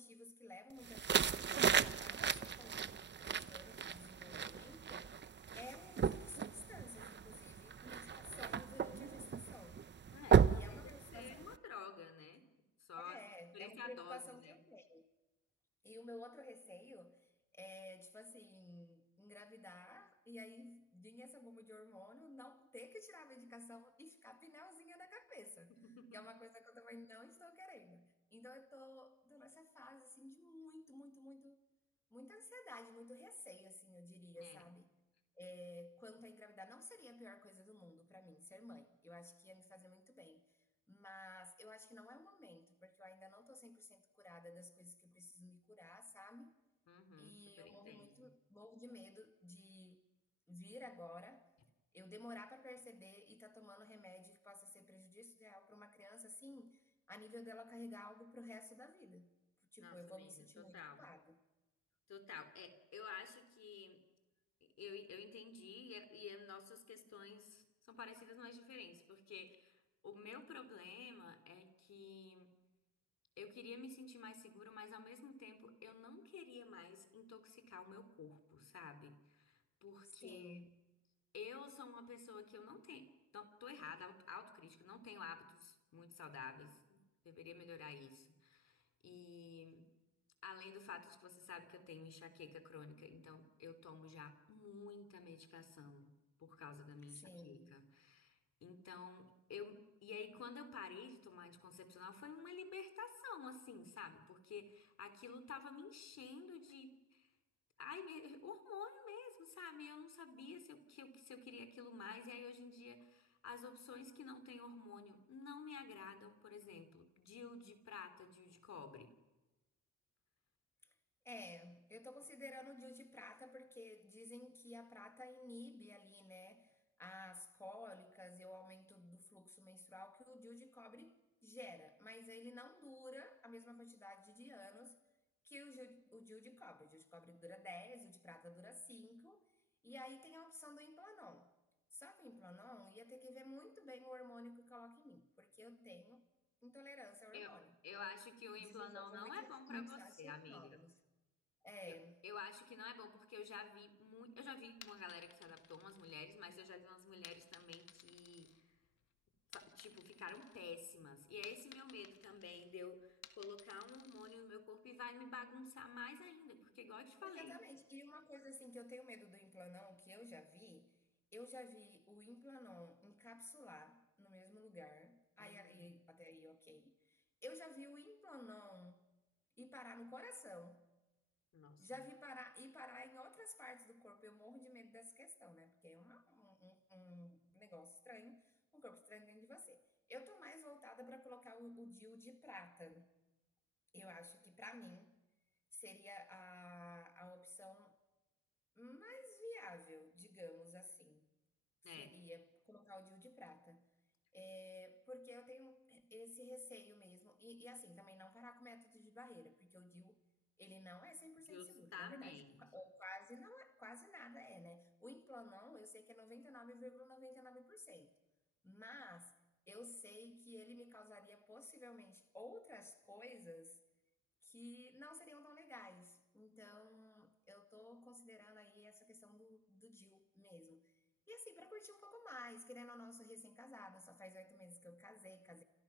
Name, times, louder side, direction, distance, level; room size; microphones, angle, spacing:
voice 1, 0.0-9.8 10.5-11.5 13.0-15.0 15.8-31.6 32.1-35.0 35.4-40.6 40.9-46.6 47.2-50.0 50.5-51.5 51.9-59.4 59.7-61.4 80.0-80.8 97.1-97.8 120.8-121.0 121.2-135.0 135.4-139.4 139.8-141.5 141.9-146.2 146.6-147.8 148.6-151.0 151.6-152.3 167.2-171.1 171.3-179.1 179.6-180.9 181.8-193.1 193.9-195.2 195.7-198.0 198.8-201.3 201.8-203.9 204.3-210.2 210.6-218.1 218.6-219.3 219.7-223.8 224.4-230.9 231.3-235.6, left 2 dB, 10° left, 2.0 m, -55 dB
sound 1, 0.8-11.5, right 7 dB, 35° right, 0.9 m, -36 dB
voice 2, 10.1-12.4 12.8-13.2 13.5-14.5 26.0-26.1 34.4-34.6 46.9-48.2 59.8-60.3 60.6-61.0 62.1-64.0 64.8-72.5 73.4-80.6 81.3-83.0 83.3-87.0 87.2-89.8 90.4-96.1 96.4-107.3 107.8-119.1 147.3-147.5 147.8-150.8 152.2-158.7 159.5-167.5 175.4-175.9 181.5-181.9 201.8-202.1 211.5-212.6, left 6 dB, 60° left, 3.4 m, -52 dB
sound 2, 154.6-156.6 157.2-159.0 159.4-160.7 161.0-164.4, left 11 dB, 85° left, 2.1 m, -60 dB
29.5 x 27.0 x 5.9 m
cardioid pair, 90°, 30 cm